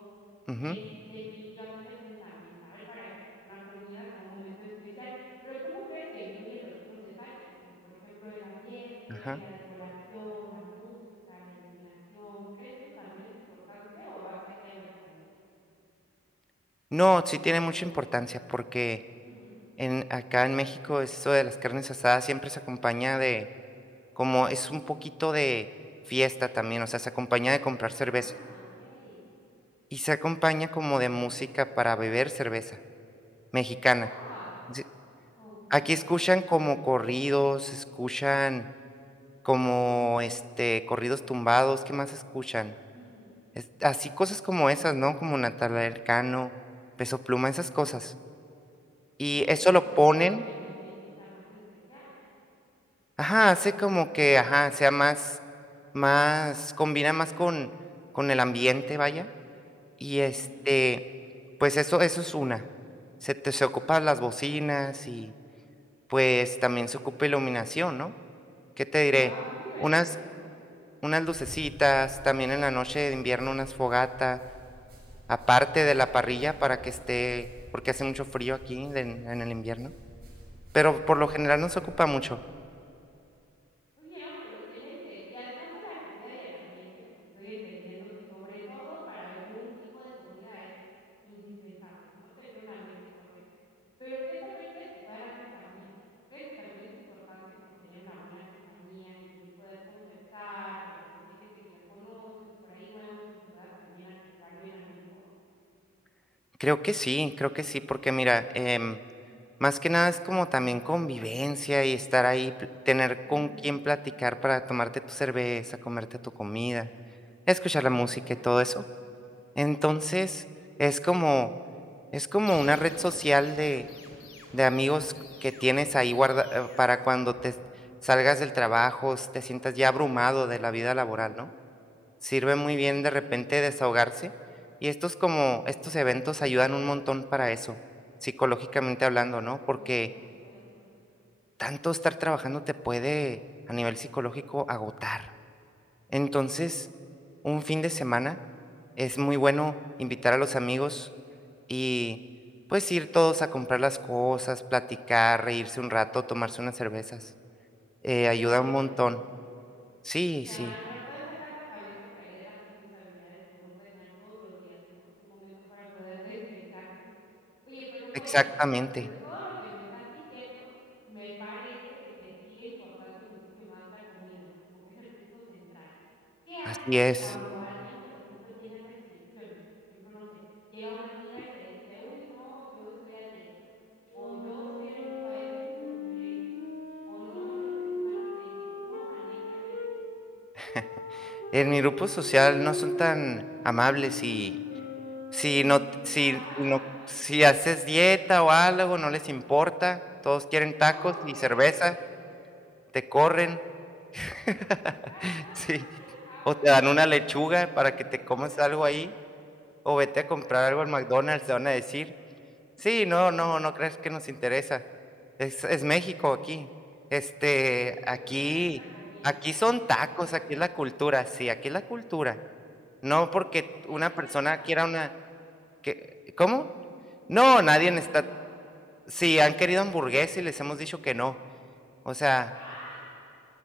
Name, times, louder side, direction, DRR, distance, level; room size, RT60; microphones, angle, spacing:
voice 1, 1.1-3.1 3.4-5.1 5.4-11.0 11.3-15.3 19.2-19.6 27.9-29.2 34.0-34.5 35.4-36.3 42.9-43.3 49.2-49.7 50.1-52.1 60.3-60.6 69.0-70.3 81.0-81.3 84.0-90.7 91.2-93.4 94.0-96.0 96.3-104.1 104.4-105.2 113.2-113.7 118.3-118.6 131.0-131.4 139.7-140.2 140.4-140.9 158.3-159.2 160.4-166.9 167.6-168.5 168.9-170.7 171.0-175.9 176.5-179.6 179.9-180.2 180.7-183.4 184.1-186.4 187.1-188.5 188.8-189.7 196.2-197.0 200.9-201.7 205.1-207.4 208.0-209.1 210.4-210.9 217.7-219.4 219.7-220.5 223.8-225.0 228.2-228.4 232.5-233.0, equal, 20° left, -7 dB, 6.3 m, -45 dB
voice 2, 16.9-19.0 19.8-23.5 24.2-25.7 26.1-28.3 29.9-32.6 33.5-34.1 35.7-38.6 39.4-42.7 43.8-46.5 47.0-48.1 49.2-50.4 53.2-55.3 55.9-57.7 58.1-59.3 60.0-61.0 61.6-62.6 63.2-65.3 66.1-68.1 68.8-69.3 69.8-70.1 71.0-74.4 75.3-77.5 77.8-79.9 80.7-82.4 106.6-109.0 109.6-112.5 112.9-116.1 116.4-116.9 117.5-118.8 119.6-120.4 120.8-121.5 122.1-123.9 124.5-125.1 125.4-127.5 128.0-131.5 132.2-134.3 134.8-137.8 138.2-140.1 141.6-143.4 143.7-145.3 146.1-146.9 147.4-148.4 149.0-151.1 151.7-152.2 152.7-154.8 155.1-157.2 158.0-159.2 160.0-160.7 168.3-169.1 176.9-177.1 190.6-190.8 191.1-194.6 195.3-196.8 197.2-200.0 200.3-201.1 201.5-201.9 202.9-203.6 204.1-204.9 205.2-205.4 205.7-205.8 206.5-208.0 208.3-209.1 209.9-212.1 212.8-214.8 215.4-216.7 217.1-218.8 219.2-222.4 223.0-225.1 225.8-225.9 226.4-226.7 227.3-228.2 229.1-231.4 232.1-232.5, equal, ahead, 13 dB, 0.5 m, -26 dB
sound 1, 71.2-81.9, equal, 45° right, 7.9 m, -49 dB
sound 2, 122.5-127.9, left 3 dB, 90° left, 4.0 m, -48 dB
sound 3, 184.1-189.9 190.6-196.3, left 3 dB, 35° left, 4.8 m, -37 dB
22.0 x 19.0 x 9.3 m, 2.8 s
head